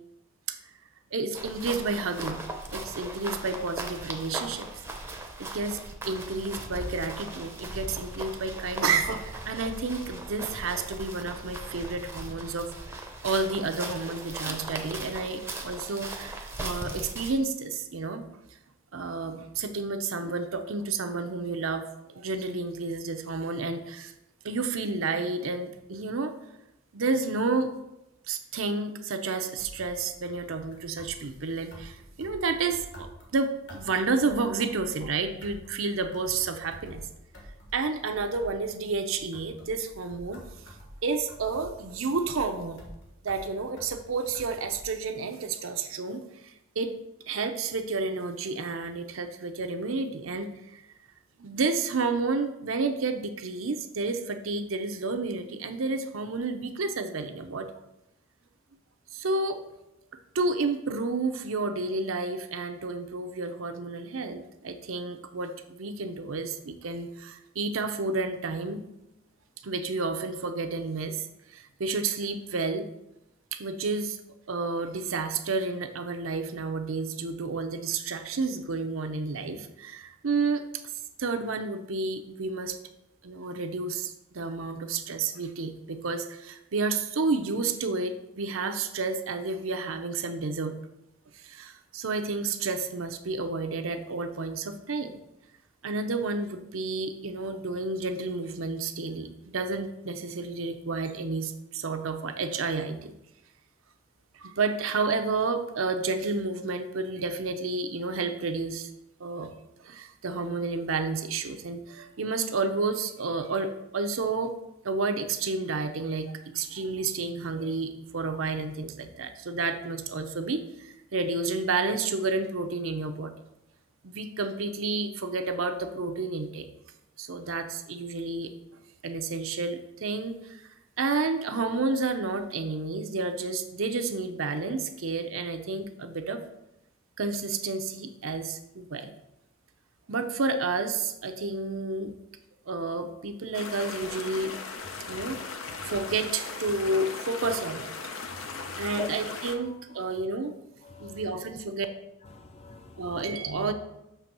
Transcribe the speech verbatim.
It's increased by hugging. It's increased by positive relationships. It gets increased by gratitude. It gets increased by kindness. And I think this has to be one of my favorite hormones of all the other hormones which I have studied. And I also uh, experienced this, you know. Uh, sitting with someone, talking to someone whom you love generally increases this hormone, and you feel light, and you know, there's no thing such as stress when you're talking to such people. And you know, that is the wonders of oxytocin, right? You feel the bursts of happiness. And another one is D H E A. This hormone is a youth hormone that, you know, it supports your estrogen and testosterone. It helps with your energy and it helps with your immunity. And this hormone, when it get decreased, there is fatigue, there is low immunity, and there is hormonal weakness as well in your body. So, to improve your daily life and to improve your hormonal health, I think what we can do is we can eat our food on time, which we often forget and miss. We should sleep well, which is a disaster in our life nowadays due to all the distractions going on in life. Mm, third one would be we must, you know, reduce the amount of stress we take because we are so used to it. We have stress as if we are having some dessert. So I think stress must be avoided at all points of time. Another one would be, you know, doing gentle movements daily. Doesn't necessarily require any s- sort of H I I T. But however, uh, gentle movement will definitely, you know, help reduce uh, the hormonal imbalance issues. And you must always uh, al- also avoid extreme dieting, like extremely staying hungry for a while and things like that. So that must also be reduced and balance sugar and protein in your body. We completely forget about the protein intake. So that's usually an essential thing. And hormones are not enemies. They are just they just need balance, care, and I think a bit of consistency as well. But for us, I think uh, people like us usually, you know, forget to focus on it. And I think, uh, you know, we often forget uh, in all.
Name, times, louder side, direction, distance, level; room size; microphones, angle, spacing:
voice 1, 1.1-2.4 2.7-4.8 5.4-12.7 13.2-18.2 18.9-24.1 24.4-26.3 26.9-27.7 28.3-37.1 37.7-40.7 41.0-42.8 43.2-47.0 47.3-50.8 51.4-57.7 59.1-59.6 60.3-68.8 69.6-72.9 73.5-74.2 74.5-80.6 81.2-82.8 83.2-90.7 91.4-95.2 95.8-103.1 104.4-108.9 109.2-109.5 109.8-114.5 114.8-123.3 124.0-126.7 127.2-128.5 129.0-130.6 131.0-136.4 137.2-139.1 140.1-142.1 142.7-144.5 145.1-148.0 148.8-150.5 151.0-151.9 153.0-153.7, right 3 dB, 80° right, 0.7 m, -30 dB
sound 1, 1.3-17.3, right 2 dB, 10° right, 0.6 m, -38 dB
sound 2, 29.6-44.8, equal, 55° left, 1.6 m, -49 dB
sound 3, 143.5-149.6, left 4 dB, 75° left, 0.7 m, -38 dB
voice 2, 144.9-145.3 145.8-145.9 148.3-149.1 149.6-149.7 150.8-151.4 152.3-153.2, left 3 dB, 30° left, 0.5 m, -43 dB
6.8 x 3.4 x 6.1 m
head